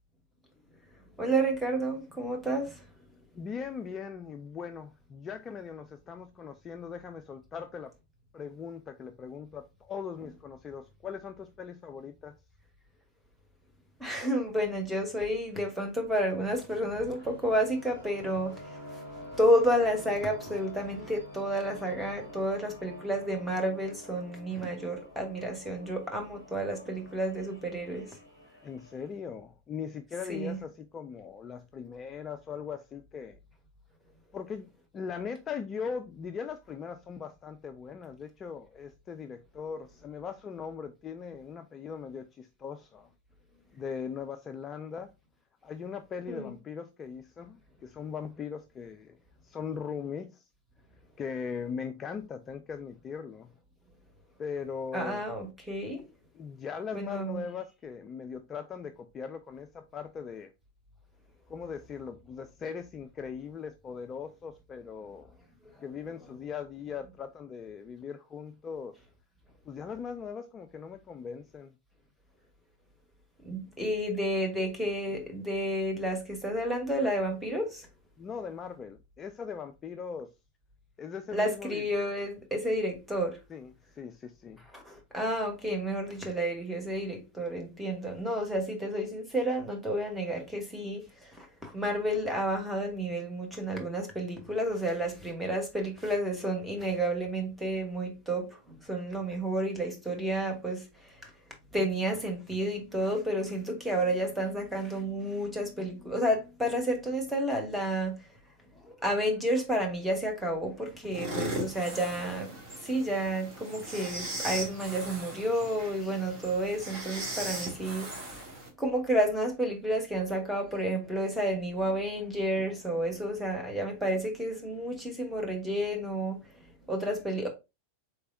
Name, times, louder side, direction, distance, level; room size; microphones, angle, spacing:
voice 1, 1.2-2.8 14.0-19.0 19.3-28.2 30.3-30.6 46.3-46.5 54.9-56.1 56.9-57.4 73.4-77.9 81.3-83.4 84.7-101.3 101.7-108.2 108.8-118.4 118.8-126.4 126.9-127.5, right 1 dB, 5° right, 1.2 m, -31 dB
voice 2, 3.3-7.9 8.3-12.4 28.6-33.4 34.3-43.1 43.7-45.1 45.6-49.2 49.4-50.5 51.2-53.5 54.4-55.3 56.3-60.5 61.5-65.3 65.8-68.9 69.7-71.7 78.2-80.3 81.0-81.8 83.5-84.6, left 6 dB, 25° left, 0.3 m, -40 dB
sound 1, 17.1-29.1, equal, 90° right, 1.5 m, -48 dB
sound 2, 111.1-118.7, right 1 dB, 35° right, 1.8 m, -38 dB
4.1 x 3.3 x 2.5 m
figure-of-eight pair, 90°, 0 cm